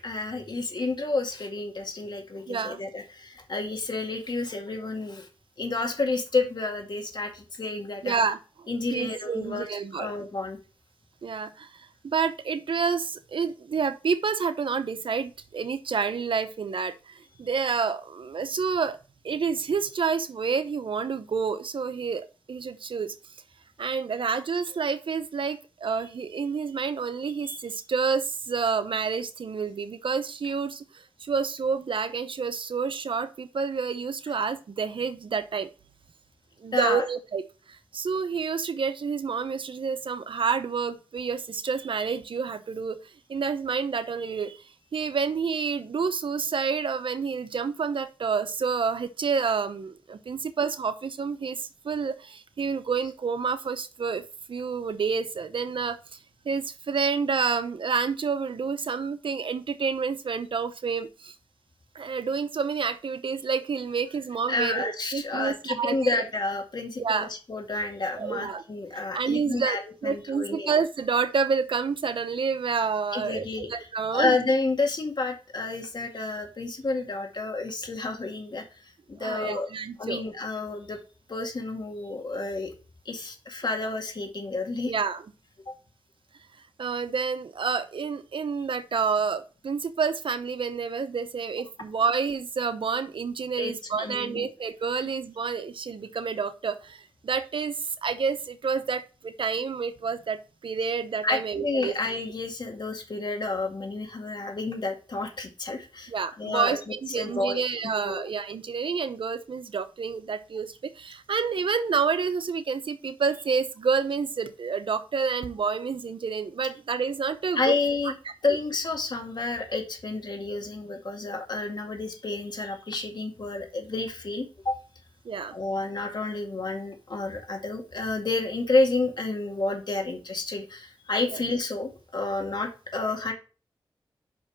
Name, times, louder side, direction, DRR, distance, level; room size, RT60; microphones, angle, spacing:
voice 1, 0.0-5.3 5.6-8.1 8.7-9.7 9.9-10.6 27.4-27.6 36.7-37.0 64.5-70.7 73.1-79.7 80.0-81.0 81.3-82.7 83.1-84.9 85.7-85.8 93.6-93.7 94.0-94.5 101.2-106.1 106.4-106.8 107.1-108.3 117.6-118.1 118.4-124.8 125.5-133.3, left 3 dB, 55° left, 3 dB, 2.0 m, -30 dB
voice 2, 2.5-2.8 8.0-8.4 8.9-10.1 11.2-19.0 19.2-23.1 23.8-35.7 36.6-43.0 43.3-44.6 44.9-54.2 54.5-56.2 56.4-61.3 61.9-66.2 67.0-67.3 68.2-68.6 68.9-73.4 73.7-74.4 79.2-80.2 84.9-85.2 86.8-101.9 106.1-117.8 118.5-118.6 125.2-125.5 131.3-131.4, right 5 dB, 70° right, 11 dB, 0.8 m, -29 dB
5.4 x 5.2 x 5.8 m, 0.34 s
cardioid pair, 60°, 9 cm